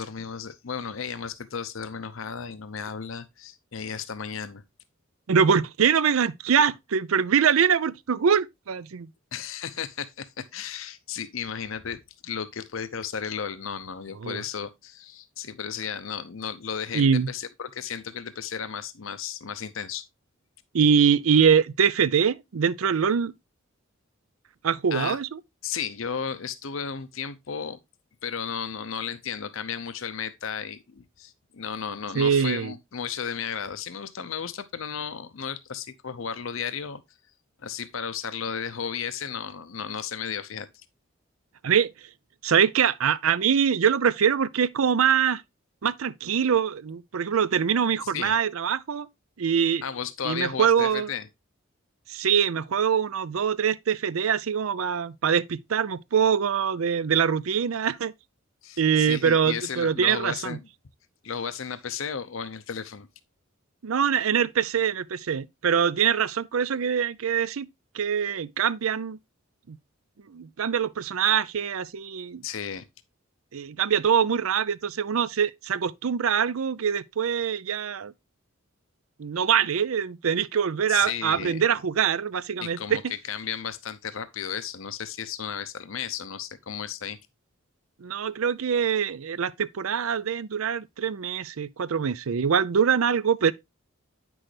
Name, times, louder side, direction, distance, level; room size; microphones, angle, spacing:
voice 1, 0.0-4.6 9.3-20.0 24.9-25.2 25.6-27.8 28.2-37.0 37.6-40.7 48.1-48.4 49.8-51.3 58.6-60.6 61.2-63.1 72.4-72.9 80.9-81.6 82.6-83.0 83.3-87.2, left 7 dB, 70° left, 0.6 m, -34 dB
voice 2, 5.3-9.1 14.2-14.4 16.9-17.3 20.7-23.3 24.6-25.4 32.1-32.7 41.6-41.9 42.4-45.4 45.8-49.1 49.4-49.8 50.2-51.1 52.1-58.1 58.8-60.6 63.8-67.7 67.9-69.2 69.7-69.8 70.3-72.5 73.5-78.1 79.2-83.0 88.0-93.5, right 7 dB, 80° right, 0.5 m, -24 dB
8.9 x 6.2 x 3.2 m
head